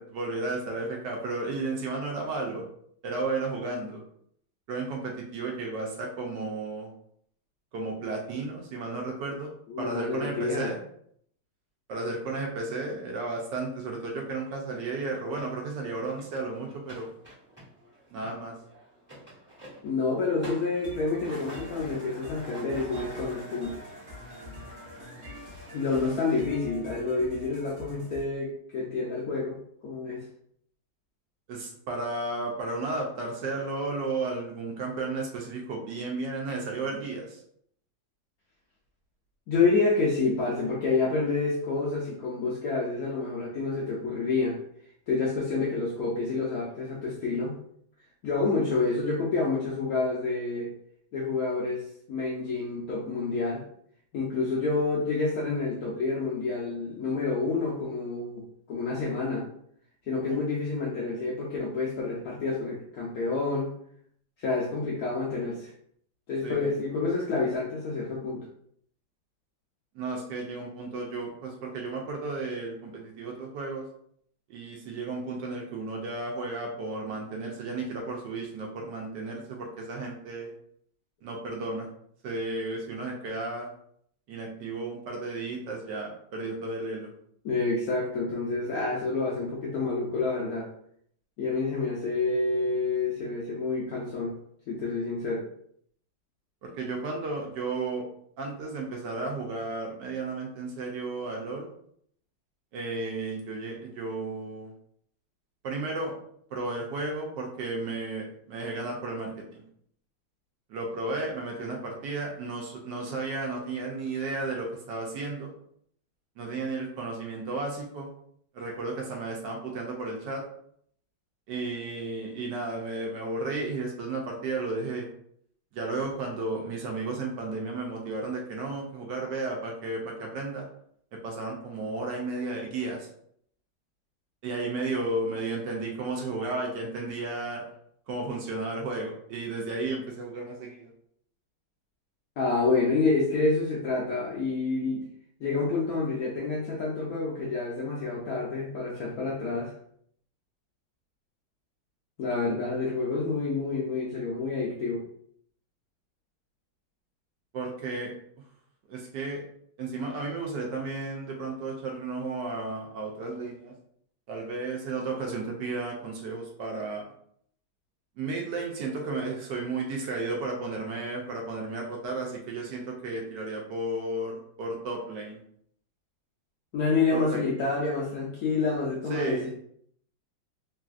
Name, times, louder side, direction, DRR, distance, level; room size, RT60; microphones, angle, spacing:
voice 1, 0.0-2.6 3.0-4.0 4.7-6.9 7.7-9.5 9.8-10.8 11.9-17.1 18.1-18.5 31.5-37.4 60.3-60.4 66.4-66.7 69.9-73.9 74.5-80.5 81.2-81.9 82.2-83.7 84.3-87.1 96.6-98.0 98.4-101.7 102.7-104.7 105.6-106.1 106.5-109.6 110.7-115.5 116.4-118.1 118.5-120.4 121.5-125.1 125.7-130.7 131.1-133.1 134.4-137.7 138.1-140.9 157.5-158.1 158.9-159.4 159.8-163.7 164.3-167.0 168.2-175.4 176.9-177.4 179.1-179.5, right 3 dB, 75° right, 0 dB, 1.1 m, -33 dB
voice 2, 9.7-10.7 19.8-23.8 25.7-29.6 29.8-30.2 39.5-44.6 45.1-47.5 48.2-50.7 51.1-53.6 54.1-59.4 60.1-63.7 64.4-65.7 66.3-68.5 87.4-90.7 91.4-94.3 94.7-95.4 142.4-145.0 145.4-149.7 152.2-155.0 176.7-179.5, left 3 dB, 75° left, -4 dB, 0.8 m, -28 dB
sound 1, 15.3-26.4, left 2 dB, 10° right, 0.9 m, -46 dB
sound 2, 20.8-28.2, left 1 dB, 45° right, 1.2 m, -45 dB
3.1 x 2.6 x 2.3 m, 0.66 s
omnidirectional pair, 2.1 m